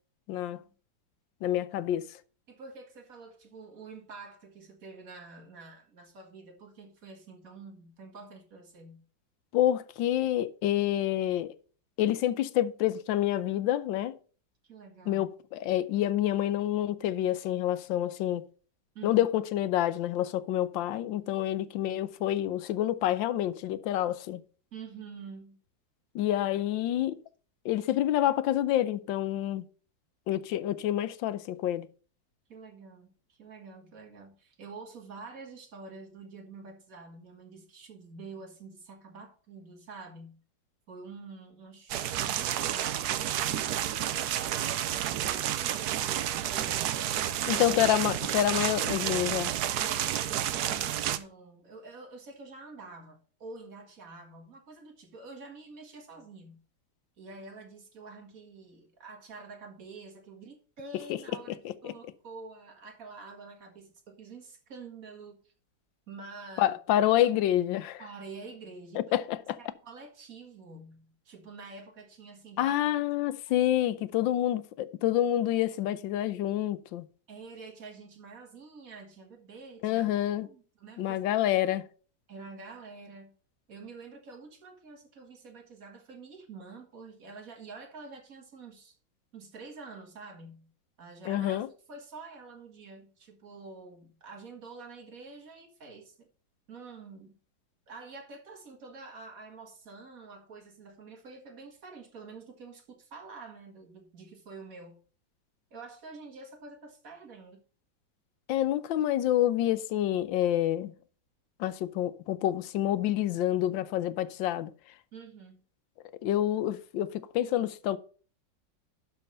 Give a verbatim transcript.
na, na minha cabeça. E por que que você falou que, tipo, o impacto que isso teve na, na, na sua vida, por que que foi assim tão, tão importante para você? Porque eh, ele sempre esteve presente na minha vida, né? Que legal. Meu, eh, e a minha mãe não, não teve, assim, relação, assim, não deu Uhum. continuidade na relação com meu pai, então ele que meio foi o segundo pai, realmente, literal, assim. Uhum. E aí, ele sempre me levava para casa dele, então eu, ti, eu tinha uma história, assim, com ele. Que legal, que legal, que legal. Eu ouço várias histórias do dia do meu batizado. Minha mãe disse que choveu assim de se acabar tudo, sabe? Foi um, uma chuva muito Então, tu era, ma- tu era maiorzinha já. Não, Eu, eu, eu sei que eu já andava, ou engateava, alguma coisa do tipo. Eu, eu já me mexia sozinha. E aí ela disse que eu arranquei a tiara da cabeça, que eu gritei na hora que colocou a- aquela água na cabeça, disse que eu fiz um escândalo. Mas Pa- parou a igreja. parei a igreja. E parece que era coletivo. Tipo, na época tinha assim, vários. Ah, sei, que todo mundo, todo mundo ia se batizar junto. Era, tinha gente maiorzinha, tinha bebê, tinha Aham, adulto, né? uma Porque galera. era uma galera. Eu me lembro que a última criança que eu vi ser batizada foi minha irmã, porque ela já. E olha que ela já tinha assim, uns, uns três anos, sabe? Ela já era mais. Aham. Foi só ela no dia. Tipo, agendou lá na igreja e fez. Não. Aí até tá assim, toda a, a emoção, a coisa assim da família foi, foi bem diferente, pelo menos do que eu escuto falar, né? Do, do- de que foi o meu. Eu acho que hoje em dia essa coisa tá se perdendo. É, nunca mais eu ouvi assim, é, assim, o, po- o povo se mobilizando para fazer batizado. Uhum. Eu, eu fico pensando se tal,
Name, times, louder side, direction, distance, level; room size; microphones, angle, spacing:
voice 1, 0.3-0.6 1.4-2.2 9.5-11.5 12.0-14.2 15.1-18.5 19.0-24.4 26.1-27.2 27.6-29.7 30.3-31.9 47.5-49.5 61.6-61.9 66.6-68.0 68.9-69.6 72.6-77.1 79.8-80.5 81.0-81.8 91.3-91.7 108.5-111.0 111.6-114.7 116.2-118.0, left 12 dB, 85° left, 1.4 m, -28 dB
voice 2, 2.5-9.0 14.7-15.2 18.9-19.2 24.7-25.6 32.5-40.4 40.9-43.1 43.5-47.7 49.8-56.6 57.2-61.6 61.8-65.5 66.1-66.8 68.0-69.1 69.6-72.8 77.3-80.1 80.4-81.2 82.3-83.3 83.7-89.0 89.3-90.7 91.0-91.6 91.9-96.3 96.7-97.4 97.9-105.0 105.7-107.6 115.1-115.6, right 4 dB, 45° right, 2.2 m, -47 dB
sound 1, 41.9-51.2, right 11 dB, 70° right, 1.1 m, -30 dB
11.5 x 4.3 x 5.5 m
omnidirectional pair, 2.0 m